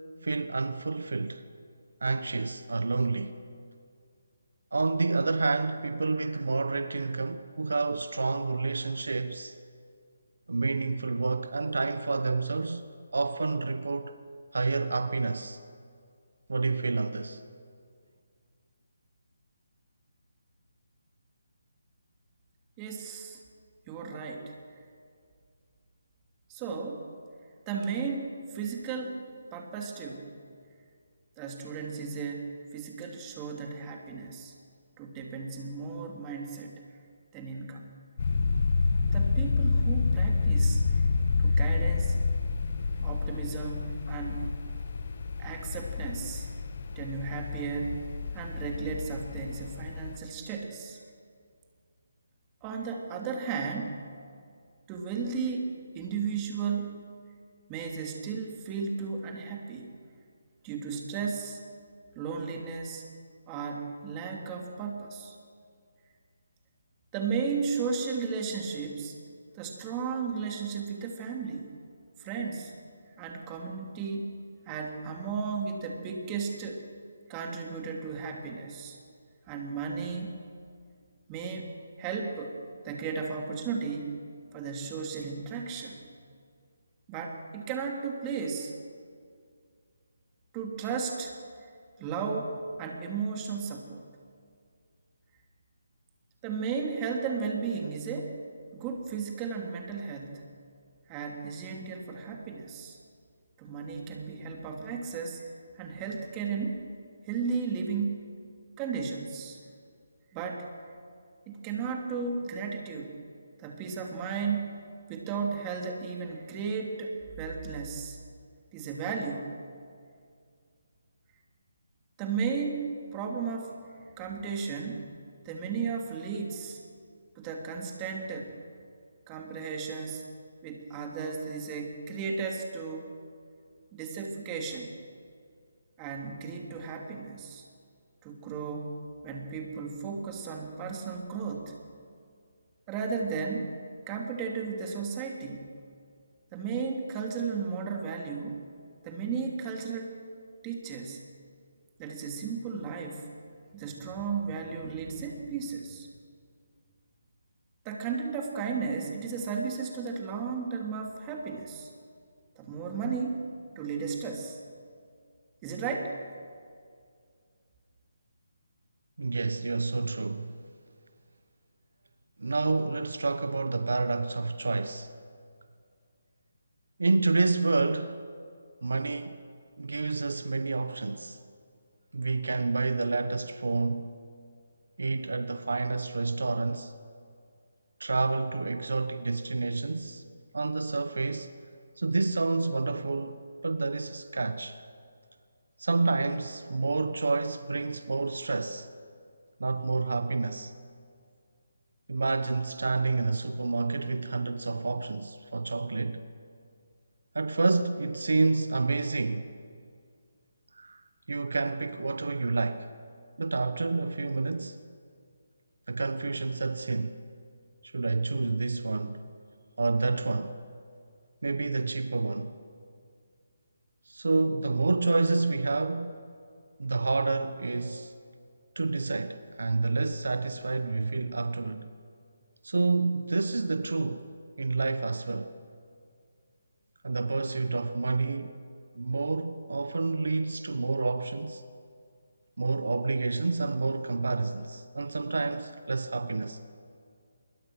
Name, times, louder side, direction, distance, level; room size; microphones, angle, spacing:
voice 1, 0.2-1.4 2.0-3.4 4.7-9.6 10.5-12.8 13.1-14.1 14.5-15.6 16.5-17.4 169.2-170.5 172.4-175.1 177.0-178.2 178.8-179.4 179.8-181.4 182.1-184.1 185.0-186.9 188.0-190.2 190.5-191.5 192.0-194.8 195.8-198.9 199.6-200.7 202.1-206.2 207.3-209.5 210.8-211.0 211.3-212.9 213.4-214.8 215.9-217.2 217.8-219.3 219.8-220.6 221.4-222.6 224.1-226.2 226.8-228.1 228.8-231.9 232.6-234.3 234.6-235.5 237.0-238.6 238.9-241.6 242.6-246.6, right 3 dB, 80° right, 1.2 m, -29 dB
voice 2, 22.8-23.4 23.9-24.5 26.5-27.1 27.7-29.2 29.5-30.3 31.4-34.5 35.0-36.7 37.3-37.9 39.1-41.0 41.4-42.2 43.0-44.4 45.4-46.5 46.9-48.0 48.3-51.0 52.6-54.0 54.9-57.0 57.7-59.9 60.6-61.6 62.1-63.0 63.5-65.3 67.1-69.2 69.5-71.7 72.2-72.7 73.2-74.3 74.6-76.8 77.3-79.0 79.5-80.4 81.3-81.7 82.0-82.6 82.8-84.1 84.5-86.0 87.1-88.7 90.5-91.3 92.0-94.0 96.4-98.4 98.7-100.5 101.1-103.0 103.6-106.8 107.2-108.2 108.8-109.6 110.3-110.7 111.5-113.1 113.6-114.8 115.1-118.2 118.7-119.5 122.2-125.1 125.4-126.8 127.3-128.5 129.3-130.2 130.6-133.1 133.9-134.9 136.0-137.6 138.2-141.7 142.9-143.8 144.1-145.7 146.5-148.6 149.0-150.2 150.6-151.2 152.0-153.3 153.7-156.1 157.8-161.9 162.6-164.6 165.6-166.2, right 5 dB, 20° right, 3.1 m, -34 dB
sound 1, 38.2-50.2, left 4 dB, 50° left, 1.6 m, -28 dB
27.5 x 21.5 x 6.3 m
figure-of-eight pair, 160°, 0 cm